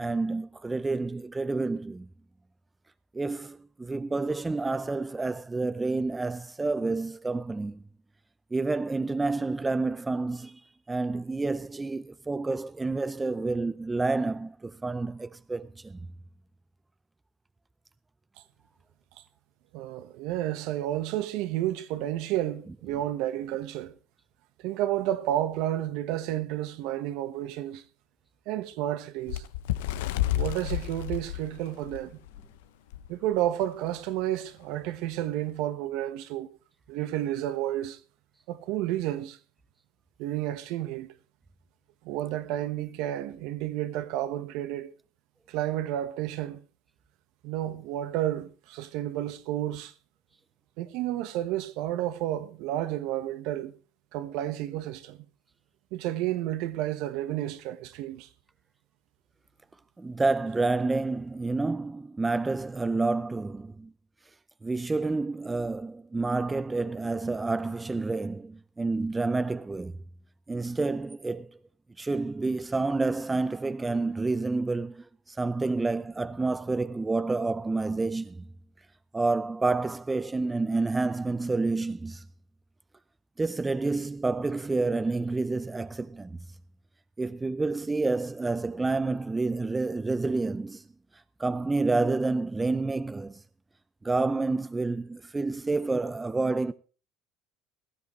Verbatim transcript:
and credi- credibility. If we position ourselves as the rain as service company, even international climate funds and E S G focused investor will line up to fund expansion. Uh, yes, I also see huge potential beyond agriculture. Think about the power plants, data centers, mining operations, and smart cities. Water security is critical for them. We could offer customized artificial rainfall programs to refill reservoirs or cool regions during extreme heat. Over the time, we can integrate the carbon credit, climate adaptation, you know, water sustainable scores, making our service part of a large environmental compliance ecosystem, which again multiplies the revenue stra- streams. That branding, you know, matters a lot too. We shouldn't uh, market it as an artificial rain in dramatic way. Instead, it, it should be sound as scientific and reasonable, something like atmospheric water optimization or participation in enhancement solutions. This reduces public fear and increases acceptance. If people see us as a climate re- re- resilience company rather than rainmakers, governments will feel safer avoiding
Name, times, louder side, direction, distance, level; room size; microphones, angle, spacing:
voice 1, 0.0-2.1 3.1-7.8 8.5-10.6 10.9-16.0 60.0-63.9 64.6-69.9 70.5-71.6 72.0-78.4 79.1-82.2 83.4-86.4 87.2-90.8 91.4-93.4 94.0-96.7, right 3 dB, 15° right, 0.6 m, -29 dB
voice 2, 19.7-23.9 24.6-27.8 28.5-29.4 30.3-32.2 33.1-36.5 36.9-38.0 38.5-39.4 40.2-41.1 42.0-44.9 45.5-46.6 47.4-49.9 50.8-53.7 54.1-55.2 55.9-58.3, right 13 dB, 70° right, 1.2 m, -31 dB
Bird, 29.3-32.5 32.9-33.1 33.4-33.6 34.4-34.5, left 13 dB, 85° left, 0.6 m, -31 dB
18.0 x 13.0 x 3.2 m
supercardioid pair, 95°, 0 cm